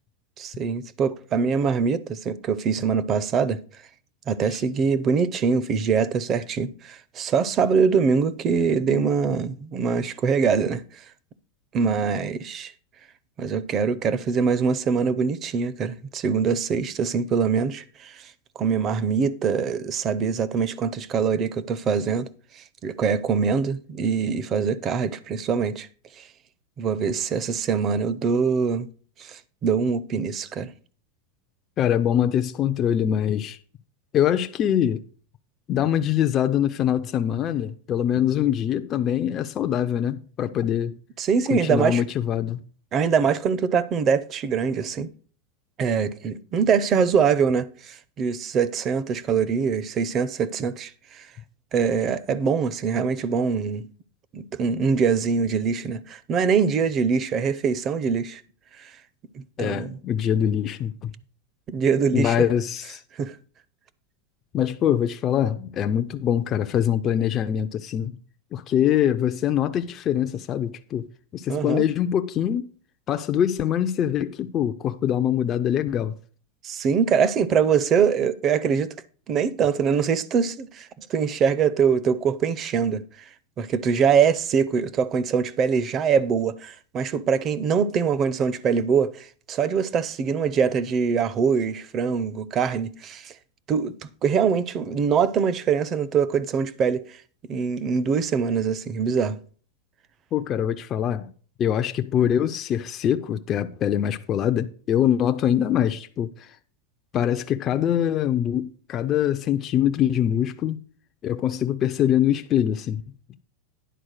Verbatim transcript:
Sim, se pô, a minha marmita, assim, que eu fiz semana passada, até segui bonitinho, fiz dieta certinho. Só sábado e domingo que dei uma, uma escorregada, né? Mas, mas eu quero, quero fazer mais uma semana bonitinha, cara. De segunda a sexta, assim, pelo menos. Comer marmita, saber exatamente quantas calorias que eu tô fazendo, é, comendo e, e fazer cardio, principalmente. Vou ver se essa semana eu dou, dou um up nisso, cara. Cara, é bom manter esse controle, mas eu acho que dar uma deslizada no final de semana, pelo menos um dia, também é saudável, né? Para poder Sim, sim, ainda continuar mais, motivado. ainda mais quando tu tá com um déficit grande, assim. É, um déficit razoável, né? De setecentas calorias, seiscentas, setecentas. É, é bom, assim, é realmente bom um, um, um diazinho de lixo, né? Não é nem dia de lixo, é refeição de lixo. É, Então, o dia do lixo. dia do lixo. Mas, mas, pô, vou te falar, é muito bom, cara, fazer um planejamento assim, porque você nota a diferença, sabe? Tipo, você se Aham. planeja um pouquinho, passa duas semanas e você vê que, pô, o corpo dá uma mudada legal. Sim, cara, assim, pra você, eu, eu acredito que nem tanto, né? Não sei se tu, se tu enxerga teu, teu corpo enchendo, porque tu já é seco, e tua condição de pele já é boa. Mas, tipo, pra quem não tem uma condição de pele boa, só de você estar seguindo uma dieta de arroz, frango, carne, tu, tu realmente nota uma diferença na tua condição de pele em, em duas semanas, assim, é bizarro. Pô, cara, eu vou te falar, eu acho que por eu ser seco, ter a pele mais colada, eu noto ainda mais, tipo, parece que cada, mu- cada centímetro de músculo eu consigo perceber no espelho, assim.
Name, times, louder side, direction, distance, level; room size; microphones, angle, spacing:
voice 1, 0.4-3.6 4.3-10.8 11.7-12.7 13.4-18.3 18.6-22.3 22.5-25.9 26.2-26.3 26.8-28.9 29.2-30.7 41.2-42.0 42.9-45.1 45.8-51.3 51.7-53.9 54.3-58.4 58.8-58.9 59.3-60.0 61.7-62.5 63.2-63.4 71.5-71.8 76.6-78.9 79.3-83.0 83.6-93.3 93.7-93.9 94.2-97.2 97.5-99.4, right 6 dB, 30° right, 0.6 m, -23 dB
voice 2, 31.8-33.6 34.1-35.0 35.7-41.0 41.5-42.6 59.6-61.1 62.1-63.0 64.5-68.2 68.5-71.1 71.3-72.6 73.1-76.1 100.3-101.3 101.6-106.6 107.1-110.8 111.2-113.0, left 10 dB, 30° left, 0.4 m, -23 dB
10.0 x 4.3 x 6.5 m
supercardioid pair, 145°, 0 cm